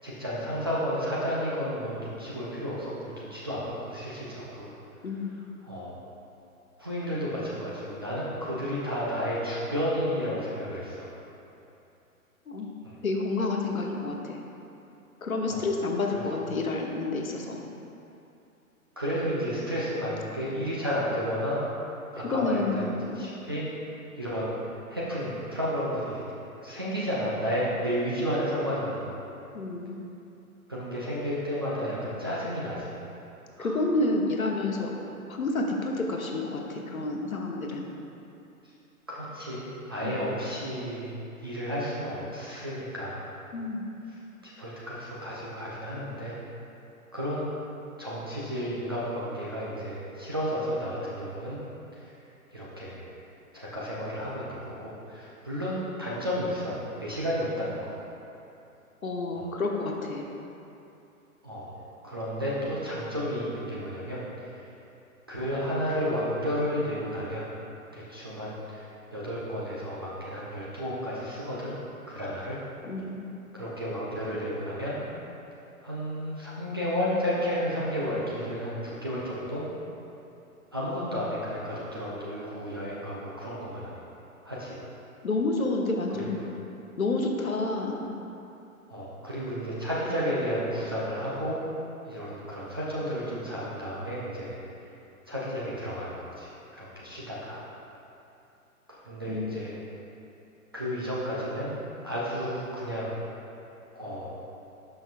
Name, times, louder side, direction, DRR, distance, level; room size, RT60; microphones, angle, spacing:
voice 1, 0.0-4.7 5.6-6.0 6.8-11.1 12.8-13.0 15.5-15.7 16.1-16.2 19.0-21.7 22.1-22.6 23.1-23.6 24.2-24.5 24.9-26.2 26.6-29.1 30.7-33.0 33.6-33.7 39.1-41.1 41.4-43.2 44.4-46.4 47.1-47.5 48.0-51.6 52.5-53.0 53.5-58.0 59.3-59.4 61.4-61.7 62.0-64.2 65.3-67.5 67.9-68.9 69.1-71.7 72.1-72.6 73.5-75.1 75.8-79.6 80.7-84.0 84.4-84.8 86.2-86.3 88.9-91.6 92.1-94.6 95.3-96.5 96.8-97.6 98.9-99.7 100.7-101.8 102.0-103.2 104.0-104.4, equal, 20° right, -8 dB, 0.4 m, -32 dB
voice 2, 13.0-14.4 15.2-17.6 22.2-23.2 29.5-30.0 33.6-35.0 35.3-37.8 40.0-40.2 43.5-43.8 59.0-60.2 72.8-73.2 85.2-86.4 87.0-88.1 99.3-99.7, left 2 dB, 70° left, 1 dB, 1.1 m, -29 dB
11.5 x 5.4 x 2.5 m, 2.8 s
figure-of-eight pair, 120°, 43 cm